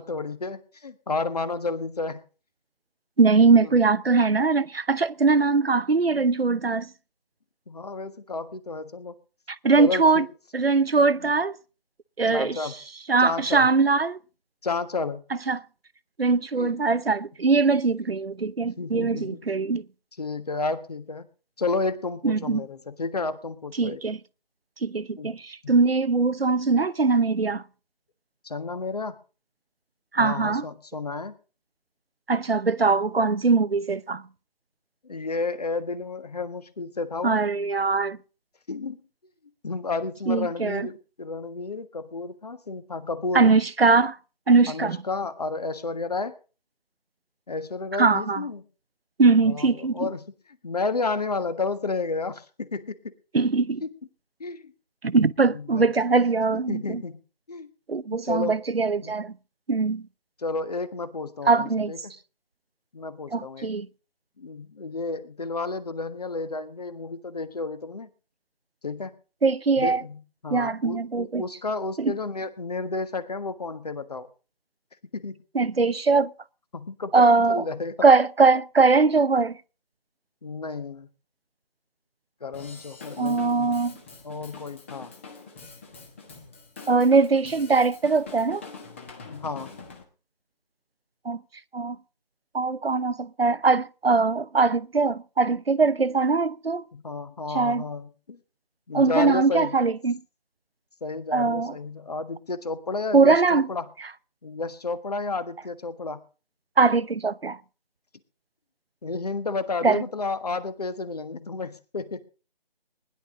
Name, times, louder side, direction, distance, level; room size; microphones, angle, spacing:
voice 1, 0.0-2.2 3.3-3.7 7.7-9.1 9.8-10.3 11.2-11.3 12.3-12.7 13.2-13.7 14.6-15.2 16.6-16.8 18.6-19.4 20.2-21.3 21.6-24.0 25.2-25.3 25.6-25.7 28.4-29.2 30.2-31.3 35.0-37.4 38.7-39.0 39.6-43.5 44.7-46.3 47.5-48.6 49.4-50.3 50.6-53.0 53.8-53.9 54.4-54.7 55.0-55.1 55.4-55.9 56.5-57.2 57.5-57.7 58.2-58.6 59.0-59.1 60.4-62.0 62.9-63.7 64.4-68.1 68.8-69.1 69.8-74.3 75.1-75.3 76.7-77.9 80.4-81.1 82.4-83.8 84.2-85.1 89.3-89.7 96.9-98.4 98.9-99.7 101.0-103.9 104.4-106.2 109.0-112.3, left 3 dB, 40° left, 1.5 m, -31 dB
voice 2, 3.2-6.9 9.6-10.3 10.5-11.6 12.2-12.6 13.1-14.2 15.5-15.6 16.2-19.8 22.2-22.7 23.8-24.2 24.8-27.6 30.1-30.6 32.3-34.2 37.2-38.2 40.3-40.9 43.3-44.2 44.5-45.0 48.0-48.4 49.2-50.1 53.3-53.8 55.0-57.0 57.9-59.3 59.7-60.0 61.5-61.9 63.3-63.9 69.4-70.0 70.5-71.4 72.0-72.1 75.5-76.3 77.1-77.6 78.0-79.6 83.2-83.9 86.9-88.6 91.2-91.4 91.7-92.0 92.5-96.8 97.5-97.8 98.9-100.2 101.3-101.7 103.1-103.7 106.8-107.6 109.8-110.0, right 4 dB, 85° right, 0.9 m, -21 dB
Drum kit / Drum, 82.5-90.0, left 4 dB, 15° left, 1.2 m, -45 dB
20.0 x 11.0 x 3.8 m
figure-of-eight pair, 160°, 29 cm